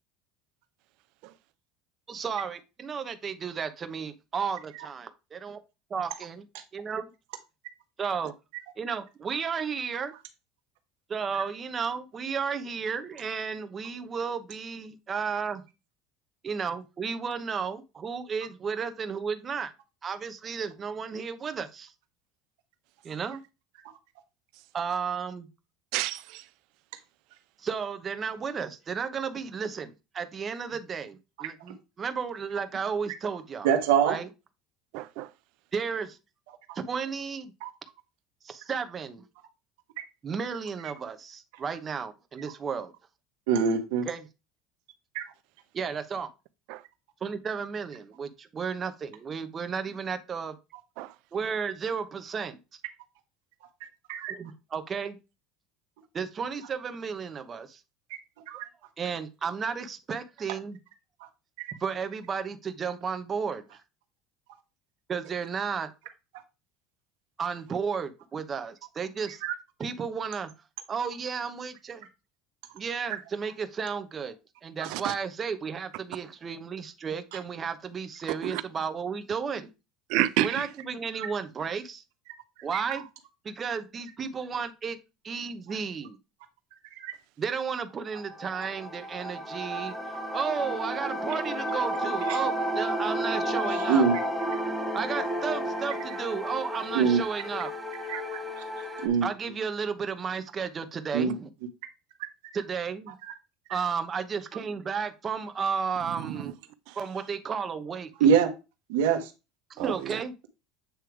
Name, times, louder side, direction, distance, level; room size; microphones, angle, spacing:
voice 1, 2.1-5.6 5.9-6.5 6.7-7.0 8.0-8.3 8.8-10.1 11.1-15.6 16.4-19.7 20.0-21.9 23.0-23.4 24.7-25.5 27.6-33.7 34.0-34.3 35.7-36.2 36.7-37.5 38.4-39.2 40.2-42.9 44.1-44.3 45.7-46.3 47.2-50.6 51.3-52.6 54.3-55.2 56.1-57.8 59.0-60.8 61.8-63.6 65.1-65.9 67.4-69.4 69.8-70.5 70.9-72.1 72.7-74.3 74.6-79.7 80.4-82.0 82.6-83.1 83.4-85.0 85.2-86.2 87.4-89.9 90.3-94.1 94.9-97.7 99.2-101.5 102.5-103.2 103.7-106.5 107.0-108.1 109.7-110.3, right 6 dB, 30° right, 0.9 m, -33 dB
voice 2, 25.9-26.4 34.9-35.3 46.7-46.8 51.0-51.1 74.9-75.0 78.4-78.6 80.1-80.6 106.3-106.4 109.8-110.2, right 15 dB, 70° right, 0.5 m, -29 dB
voice 3, 33.6-34.2 37.6-37.7 43.5-44.1 45.1-45.2 54.1-54.3 58.5-58.6 69.4-69.5 81.2-81.3 82.7-82.8 87.0-87.1 92.3-92.4 93.9-94.2 96.9-97.2 98.1-98.2 99.0-99.3 101.1-101.3 103.2-103.3 108.2-108.5 108.9-109.3, right 7 dB, 85° right, 1.1 m, -23 dB
sound 1, 88.1-99.1, equal, ahead, 1.3 m, -32 dB
7.8 x 3.4 x 4.6 m
supercardioid pair, 120°, 0 cm